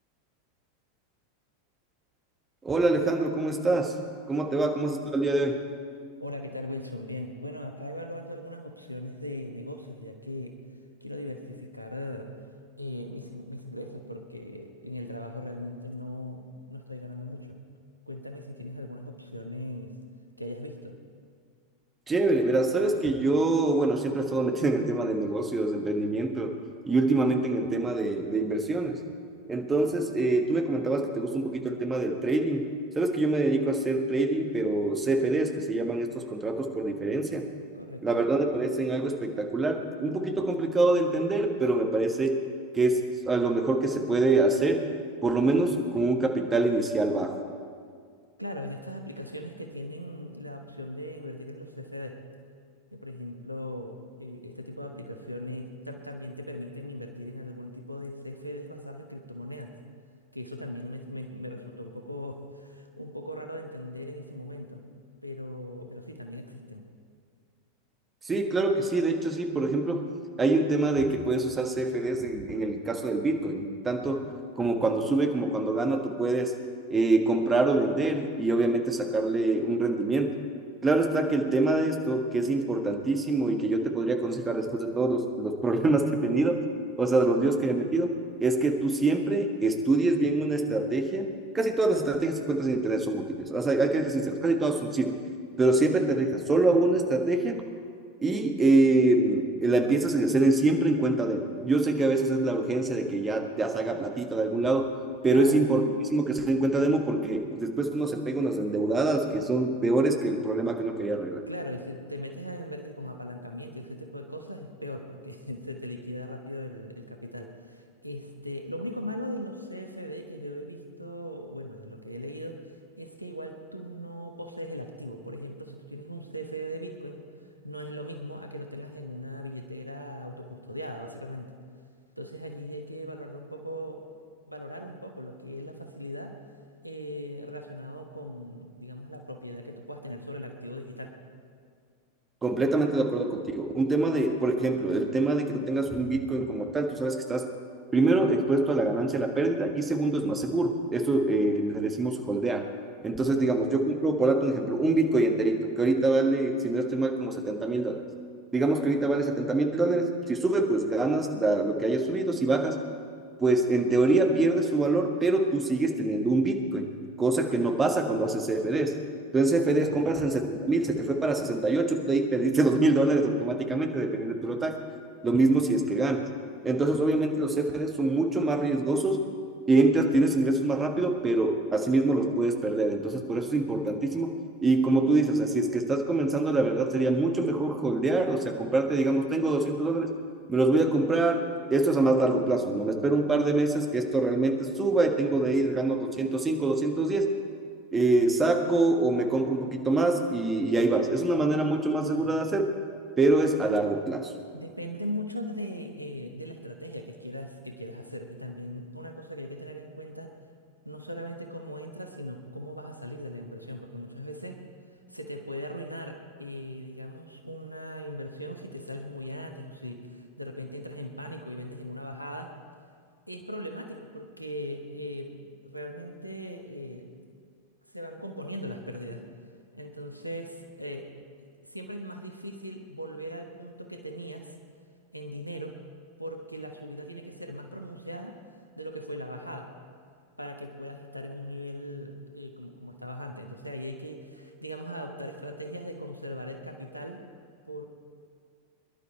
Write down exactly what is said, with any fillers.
Hola Alejandro, ¿cómo estás? ¿Cómo te va? ¿Cómo has estado el día de hoy? Hola, ¿qué tal, Wilson? Bien, bueno, acá evaluando algunas opciones de negocios, ya que quiero diversificar eh, eh, mis, mis ingresos, porque en el trabajo realmente no, no estoy ganando mucho. Cuéntame si tienes algunas opciones que hayas visto. Chévere, verás, sabes que yo, bueno, siempre he estado metido en el tema de negocios, de emprendimiento y últimamente en el tema de, de inversiones. Entonces, eh, tú me comentabas que te gusta un poquito el tema del trading. Sabes que yo me dedico a hacer trading, pero C F Ds, que se llaman estos contratos por diferencia. La verdad me parecen algo espectacular, un poquito complicado de entender, pero me parece que es a lo mejor que se puede hacer, por lo menos con un capital inicial bajo. Claro, en estas aplicaciones que tienen la opción de invertir en los C F D, que por ejemplo, eh, este tipo de aplicaciones ta- también te permiten invertir en algún tipo de C F Ds basados en criptomonedas, que eso también me, me- me resultó un poco, un poco raro de entender en ese momento, pero, pero sí, también existen. Sí, claro que sí. De hecho, sí, por ejemplo, hay un tema de que puedes usar C F Ds en, en el caso del Bitcoin. Tanto como cuando sube como cuando gana, tú puedes eh, comprar o vender y obviamente sacarle un rendimiento. Claro está que el tema de esto, que es importantísimo y que yo te podría aconsejar después de todos los, los problemas que he tenido, o sea, de los líos que he metido, es que tú siempre estudies bien una estrategia. Casi todas las estrategias que encuentras en Internet son útiles. O sea, hay que ser sinceros, casi todas son sirven. Pero siempre te dejas solo a una estrategia y eh, la empiezas a hacer siempre en cuenta de él. Yo sé que a veces es la urgencia de que ya te salga platito de algún lado, pero es importantísimo que se den cuenta de demo porque pues, después uno se pega unas endeudadas que son peores que el problema que uno quería arreglar. Claro, si te metes a invertir como apalancamiento y ese tipo de cosas, es peor porque se te liquida rápido el, el capital. Este, lo único malo de los C F D que yo he visto, o bueno, de lo que he leído, es que igual tú no posees el activo. Por ejemplo, si tú tienes un C F D de Bitcoin, no es lo mismo a que lo tengas en una billetera autocustodiada, básicamente. Entonces allí hay que valorar un poco, valorar un poco lo que es la facilidad eh, relacionado con, digamos, la propiedad que tú puedas tener sobre el activo digital. Completamente de acuerdo contigo. Un tema de, por ejemplo, el tema de que tú tengas un Bitcoin como tal, tú sabes que estás primero expuesto a la ganancia, a la pérdida y segundo es más seguro. Esto eh, le decimos holdear. Entonces, digamos, yo compro, por darte un ejemplo, un Bitcoin enterito, que ahorita vale, si no estoy mal, como setenta mil dólares. Digamos que ahorita vale setenta mil dólares. Si sube, pues ganas la- lo que haya subido. Si bajas, pues en teoría pierde su valor, pero tú sigues teniendo un Bitcoin, cosa que no pasa cuando haces C F Ds. Entonces, C F Ds compras en setenta mil, se te fue para sesenta y ocho, tú ahí perdiste dos mil dólares automáticamente, dependiendo de tu lotaje. Lo mismo si es que ganas. Entonces, obviamente, los C F Ds son mucho más riesgosos y entras, tienes ingresos más rápido, pero asimismo los puedes perder. Entonces, por eso es importantísimo. Y como tú dices, así es que estás comenzando, la verdad sería mucho mejor holdear, o sea, comprarte, digamos, tengo doscientos dólares, me los voy a comprar, esto es a más largo plazo, no me espero un par de meses que esto realmente suba y tengo de ir gano doscientos cinco, doscientos diez, eh, saco o me compro un poquito más y, y ahí vas. Es una manera mucho más segura de hacer, pero es a largo plazo. Depende mucho de, eh, de la estrategia que quieras, que quieras hacer. Y también una cosa que hay que tener en cuenta, no solamente cómo entras, sino cómo vas a salir de la inversión, porque muchas veces se te puede arruinar, eh, digamos, una inversión si te sales muy alto, si de repente entras en pánico y entras en una bajada. Es problemático porque eh, realmente eh, se van componiendo las pérdidas. Entonces, eh, siempre es más difícil volver al punto que tenías en dinero porque la subida tiene que ser más pronunciada de lo que fue la bajada para que puedas estar en un nivel eh, como, como estabas antes. Entonces ahí hay que, digamos, adoptar estrategias de conservar el capital por,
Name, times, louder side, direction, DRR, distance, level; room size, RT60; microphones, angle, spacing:
voice 1, 2.6-3.9 4.3-5.6 22.1-26.5 26.9-29.0 29.5-32.6 32.9-37.4 38.0-42.4 42.7-44.8 45.2-47.3 68.2-70.0 70.4-74.2 74.6-76.5 76.9-80.3 80.8-86.6 87.0-91.3 91.5-95.2 95.6-97.6 98.2-104.9 105.2-105.8 106.1-111.4 142.4-147.5 147.9-152.6 153.0-158.0 158.5-162.8 163.4-166.9 167.2-168.9 169.3-174.8 175.2-176.2 176.6-179.2 179.7-184.3 184.6-190.1 190.5-197.3 197.9-202.6 203.2-204.3, right 2 dB, 15° right, 4 dB, 1.5 m, -25 dB
voice 2, 6.2-10.5 11.0-12.3 12.8-17.6 18.1-19.9 20.4-21.0 37.7-38.2 48.4-52.2 52.9-59.7 60.3-64.8 65.2-66.8 87.3-87.5 105.3-105.7 111.5-122.6 123.0-127.3 127.6-131.5 132.2-134.0 134.5-136.4 136.8-141.1 153.2-153.5 169.7-170.1 202.0-202.4 204.5-210.3 210.8-214.6 215.1-222.5 223.3-227.1 227.9-229.2 229.7-231.1 231.6-234.6 235.1-235.8 236.2-238.4 238.8-239.7 240.4-247.2 247.6-247.8, equal, 90° right, 4 dB, 1.4 m, -39 dB
23.0 x 11.5 x 4.5 m, 2.1 s
figure-of-eight pair, 90°, 0 cm